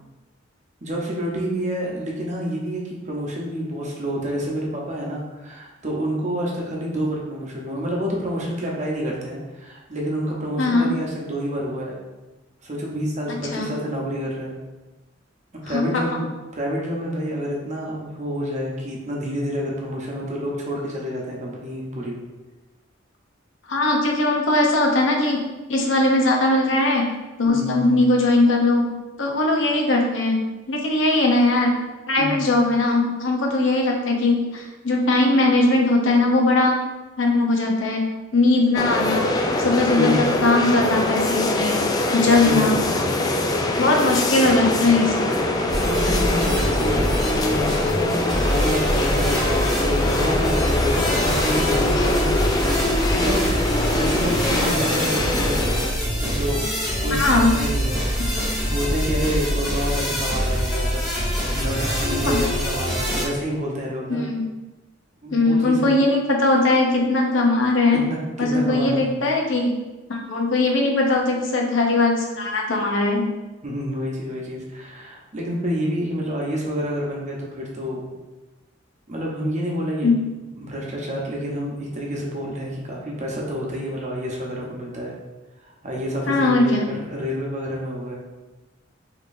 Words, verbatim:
Job security भी है, लेकिन हाँ, ये भी है कि प्रमोशन भी बहुत स्लो होता है। जैसे मेरे पापा है ना, तो उनको आज तक खाली दो बार प्रमोशन हुआ है। मतलब वो तो प्रमोशन के लिए अप्लाई नहीं करते हैं, लेकिन उनका हाँ प्रमोशन हाँ। खाली आज तक दो ही बार हुआ है। सोचो बीस साल से, अच्छा। पच्चीस साल से नौकरी कर रहे हैं। हाँ प्राइवेट जॉब, हाँ। प्राइवेट जॉब में भाई अगर इतना वो हो जाए कि इतना धीरे-धीरे अगर प्रमोशन हो, तो लोग छोड़ के चले जाते हैं कंपनी पूरी। हाँ, क्योंकि उनको ऐसा होता है ना कि इस वाले में ज्यादा मिल रहा है तो उस हुँ, कंपनी को ज्वाइन कर लो, तो वो लोग यही करते हैं। लेकिन यही है ना यार, प्राइवेट हुँ, जॉब में ना हम हमको तो यही लगता है कि जो टाइम मैनेजमेंट होता है ना वो बड़ा खत्म हो जाता है। नींद ना आना, सुबह सुबह तक हुँ। काम करना पैसे के लिए, जगना, बहुत मुश्किल हो जाता है ये सब। मतलब जैसे मैं बताऊँ ना भाई, तो कोई हाँ। बोलते हैं कि बोलते हैं कि अरे कोरोना में पैसे कमा रहे हैं, लॉकडाउन में ये पैसे कमा रहे हैं, वैसे ही बोलते हैं लोग ना। हम्म। वो हम्म, उनको चीज़ें ये नहीं पता होता है कितना कमा रहे हैं। कितना बस कितना उनको कमा ये रहे हैं। दिखता है कि हाँ, उनको ये भी नहीं पता होता कि सरकारी वाले सारा कमा रहे हैं। हुँ, हुँ, वही चीज़ वही चीज़। लेकिन फिर ये भी है कि मतलब आईएएस वगैरह अगर बन गए, तो फिर तो मतलब हम ये नहीं बोलेंगे हम्म। भ्रष्टाचार, लेकिन हम इस तरीके से बोल रहे हैं कि काफ़ी पैसा तो होता ही है, मतलब आईएएस वगैरह को मिलता है। आईएएस ऑफिसर हाँ, और क्या। बनने, अगर रेलवे वगैरह में हो गए।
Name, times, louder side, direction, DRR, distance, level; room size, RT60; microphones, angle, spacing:
voice 1, 0.8-12.0 12.6-14.6 15.5-16.2 16.5-22.2 27.4-28.0 32.2-32.4 39.9-40.3 42.4-43.3 45.8-55.8 56.2-58.3 58.6-64.2 65.2-65.9 68.1-69.1 73.6-78.0 79.1-80.1 80.6-85.1 85.6-88.2, equal, 40° right, -3 dB, 0.9 m, -28 dB
voice 2, 10.6-10.9 13.3-13.7 15.7-16.0 23.7-25.4 25.7-27.1 27.4-28.9 29.2-30.4 30.7-31.8 32.1-36.8 37.2-38.0 38.3-39.3 39.6-41.8 42.1-42.8 43.8-45.4 57.2-57.6 62.3-62.5 64.1-64.4 65.3-68.1 68.4-69.8 70.1-73.3 80.0-80.1 86.3-86.9, left 2 dB, 75° left, 0 dB, 0.8 m, -20 dB
Budapest metro, 38.8-55.9, left 2 dB, 20° left, 0.3 m, -23 dB
sound 1, 45.7-63.3, equal, ahead, 1.2 m, -24 dB
5.0 x 2.9 x 2.7 m, 1.1 s
head